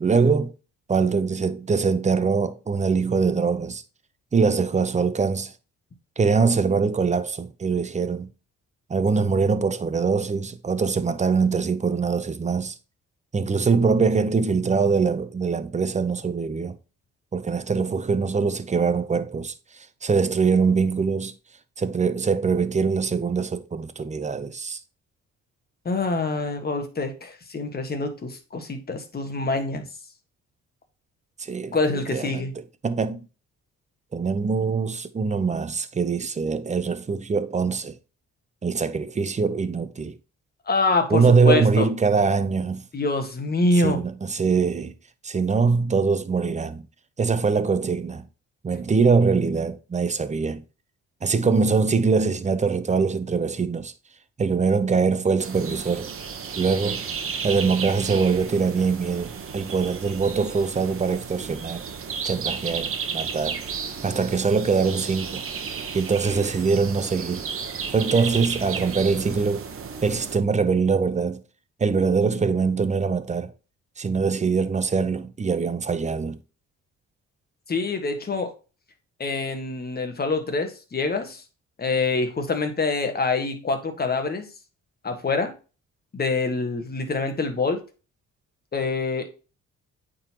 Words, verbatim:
Luego, Baldock des- desenterró un alijo de drogas y las dejó a su alcance. Querían observar el colapso y lo hicieron. Algunos murieron por sobredosis, otros se mataron entre sí por una dosis más. Incluso el propio agente infiltrado de la, de la empresa no sobrevivió, porque en este refugio no solo se quebraron cuerpos, se destruyeron vínculos, se, pre- se permitieron las segundas oportunidades. Ay, Voltec, siempre haciendo tus cositas, tus mañas. Sí, ¿Cuál es el que sigue? definitivamente. Tenemos uno más que dice el refugio once, el sacrificio inútil. Ah, por Uno debe morir supuesto. cada año. Dios Si mío. no, si, si no, todos morirán. Esa fue la consigna. Mentira o realidad, nadie sabía. Así comenzó un ciclo de asesinatos rituales entre vecinos. El primero en caer fue el supervisor. Luego, la democracia se volvió tiranía y miedo. El poder del voto fue usado para extorsionar, chantajear, matar, hasta que solo quedaron cinco. Y entonces decidieron no seguir. Fue entonces, al romper el ciclo, que el sistema reveló la verdad. El verdadero experimento no era matar, sino decidir no hacerlo, y habían fallado. Sí, de hecho, en el Fallout tres llegas eh, y justamente hay cuatro cadáveres afuera del, literalmente el Vault. Eh,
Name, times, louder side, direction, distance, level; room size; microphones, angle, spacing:
voice 1, 0.0-0.5 0.9-3.8 4.3-5.5 6.2-8.3 8.9-12.7 13.3-16.8 17.3-19.5 20.0-21.3 21.8-24.8 31.4-31.8 32.1-32.5 32.8-33.3 34.1-37.9 38.6-40.2 41.1-42.9 43.8-44.9 45.2-46.9 47.2-48.3 48.6-50.6 51.2-53.9 54.4-56.1 56.6-57.1 57.4-61.8 62.2-63.6 64.0-65.4 65.9-67.5 67.9-69.7 70.0-71.4 71.8-73.5 74.0-76.4, right 5 dB, 25° right, 0.6 m, -23 dB
voice 2, 25.8-29.9 31.7-32.5 40.7-41.9 42.9-44.0 77.7-78.5 79.2-81.4 81.8-84.5 85.0-85.5 86.1-87.8 88.7-89.3, left 3 dB, 30° left, 1.4 m, -25 dB
sound 1, 55.4-70.4, right 6 dB, 45° right, 1.1 m, -33 dB
8.7 x 3.9 x 2.9 m
cardioid pair, 90°, 30 cm